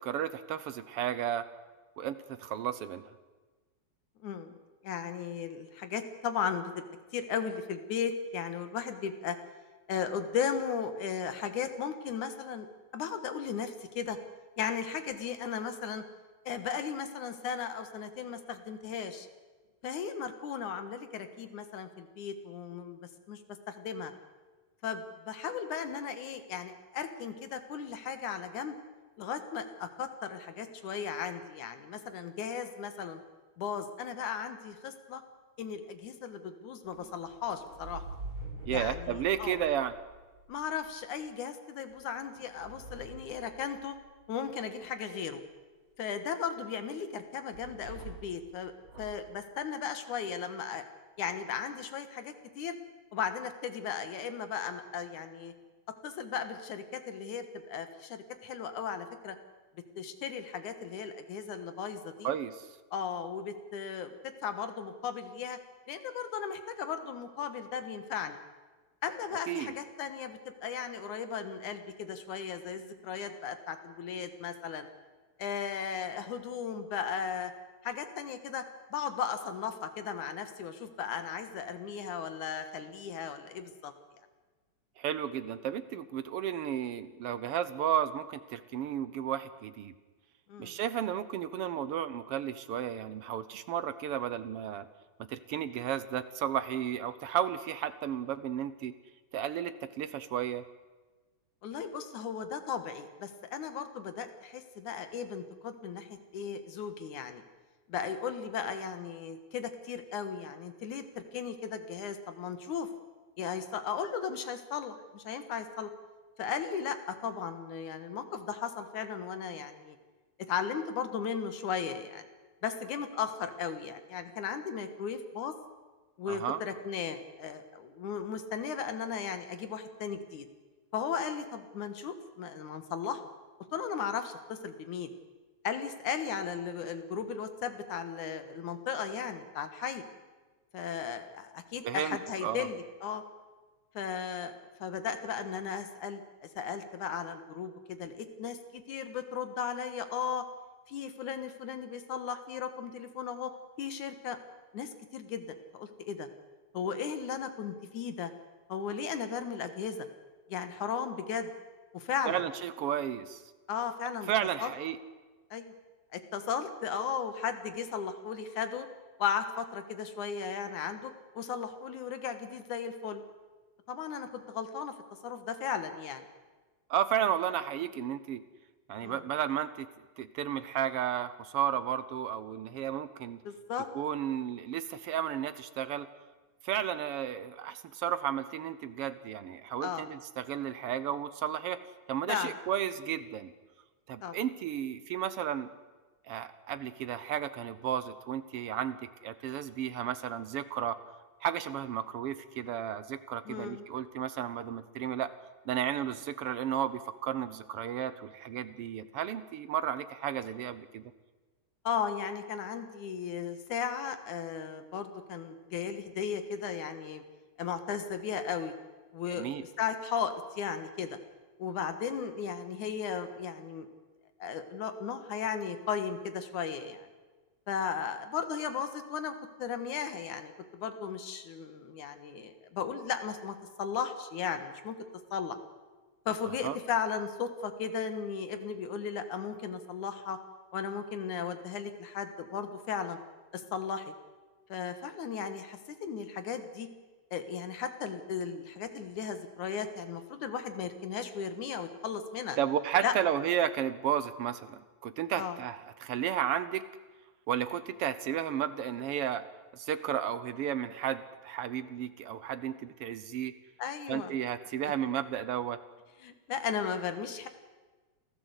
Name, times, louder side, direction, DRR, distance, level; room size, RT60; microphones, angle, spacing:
voice 1, 0.0-1.5 2.0-3.0 38.6-39.9 62.2-62.7 69.5-69.7 85.0-89.9 90.6-94.9 95.3-98.9 99.3-100.6 126.3-126.6 141.8-142.7 162.2-163.4 164.3-165.0 176.9-178.4 178.9-179.9 180.2-183.4 183.9-186.1 186.6-191.8 192.1-193.5 194.1-195.7 196.3-201.0 201.4-205.3 205.7-211.0 219.3-219.6 236.6-236.8 252.6-256.8 257.5-259.4 259.7-263.5 264.1-265.8, right 10 dB, 65° right, 14 dB, 1.5 m, -33 dB
voice 2, 4.2-4.6 4.8-6.8 7.1-9.4 9.9-12.7 12.9-14.2 14.6-16.0 16.5-19.3 19.8-23.0 23.3-23.4 23.7-24.1 24.8-28.8 29.2-33.2 33.6-35.2 35.6-38.0 38.7-39.6 40.5-44.0 44.3-45.4 46.0-48.7 49.0-50.8 51.2-52.8 53.1-55.5 56.0-59.4 60.0-62.3 62.9-64.2 64.4-65.6 65.9-68.4 69.0-74.9 75.4-77.5 77.8-78.7 78.9-83.9 90.5-90.8 101.6-107.4 107.9-112.9 113.4-115.9 116.4-120.0 120.5-122.2 122.6-125.5 126.2-130.5 130.9-133.2 133.7-135.1 135.6-140.0 140.7-143.2 143.9-144.5 144.8-146.2 146.6-150.5 150.9-153.5 153.8-154.4 154.7-156.3 156.7-158.3 158.7-160.0 160.5-161.5 161.9-162.4 163.7-164.3 164.6-164.7 165.5-165.7 166.1-168.9 169.2-173.2 173.9-174.9 175.2-176.2 179.0-179.2 183.4-183.9 189.8-190.1 192.3-192.5 194.2-194.4 203.5-203.8 211.8-217.2 217.6-218.7 219.1-221.2 221.6-223.9 224.4-227.1 227.7-235.0 235.3-235.6 236.3-240.4 240.7-243.2 243.5-244.1 244.7-246.9 247.3-252.6 253.0-253.1 255.4-255.6 263.8-264.3 266.2-267.5, left 7 dB, 80° left, 9 dB, 3.0 m, -36 dB
sound 1, 36.8-40.9 41.9-44.2 47.5-48.4 48.8-49.3, right 1 dB, 40° right, 4.6 m, -45 dB
27.0 x 15.0 x 8.2 m, 1.3 s
omnidirectional pair, 3.4 m